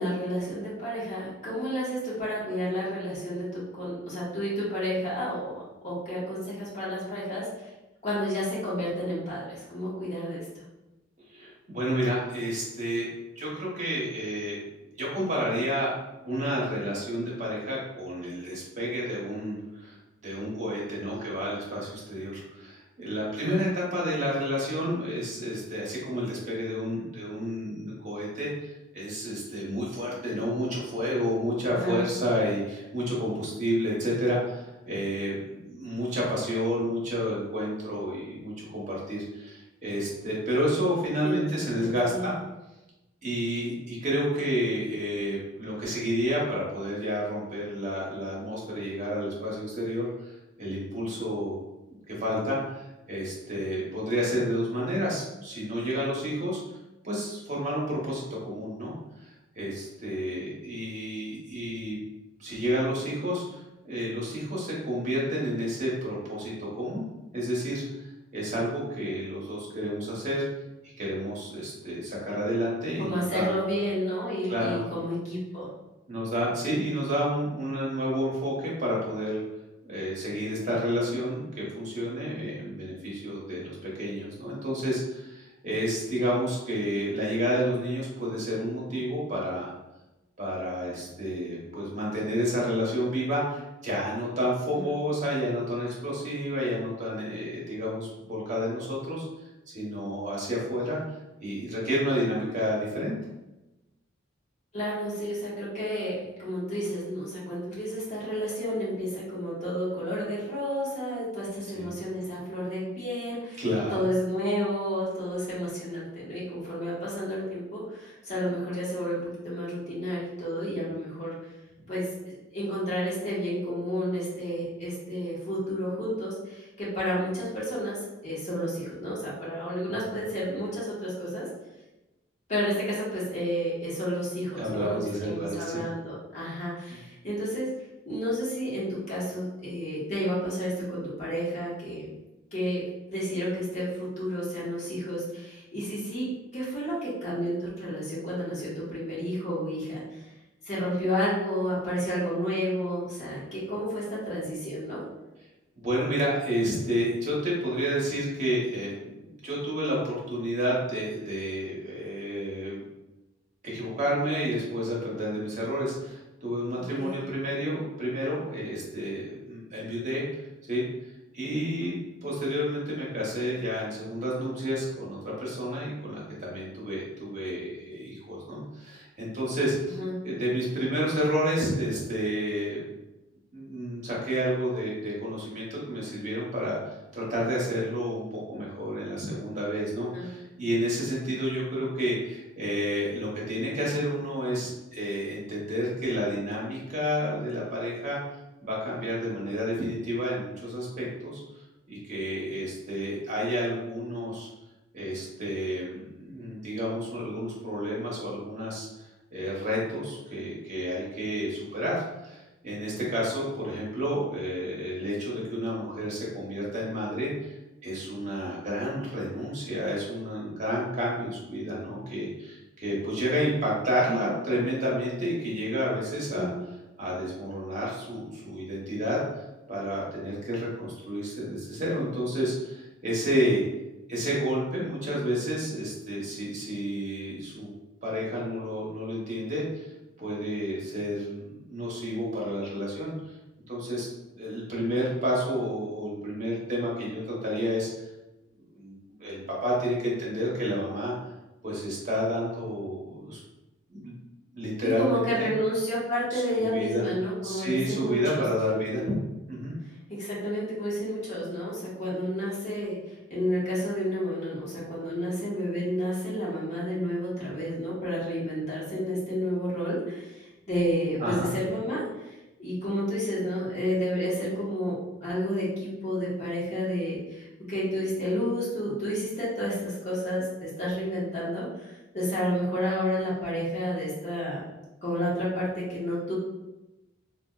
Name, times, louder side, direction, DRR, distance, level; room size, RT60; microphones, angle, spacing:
voice 1, 0.0-7.5 8.0-10.6 23.4-23.7 31.7-32.0 41.2-42.3 73.0-75.7 94.7-94.8 104.7-113.6 113.9-121.3 121.9-131.5 132.5-137.7 138.1-142.1 142.5-142.8 143.1-146.3 146.5-150.0 150.6-155.0 167.0-167.2 171.8-171.9 179.9-180.1 190.1-190.3 226.3-226.6 254.9-258.4 260.1-263.0 263.3-272.3 272.6-284.6 285.0-286.3, equal, 40° left, -8 dB, 1.3 m, -31 dB
voice 2, 11.3-13.1 13.4-15.9 16.2-20.0 20.2-42.4 43.2-50.3 50.6-56.6 57.0-59.0 59.5-62.0 62.4-67.0 67.3-70.4 71.0-73.5 74.5-74.9 76.1-79.4 79.8-89.7 90.4-99.2 99.7-101.0 101.4-103.2 111.7-112.0 113.6-114.0 129.9-130.2 134.6-135.8 136.9-137.0 155.8-162.8 163.6-170.2 170.7-170.8 171.3-171.9 172.2-180.0 180.2-182.8 183.5-198.2 198.6-201.4 201.9-204.5 204.9-208.9 209.3-217.5 217.8-226.5 227.0-229.2 229.7-233.6 234.1-237.7 238.0-239.9 240.2-241.4 241.7-243.1 243.7-244.1 244.4-247.9 248.7-251.1 251.6-253.4 253.9-254.1 254.5-255.5 256.3-257.1 257.4-259.1 259.5-259.8 271.2-271.5, equal, 40° right, -4 dB, 1.0 m, -30 dB
3.4 x 2.4 x 2.3 m, 0.97 s
head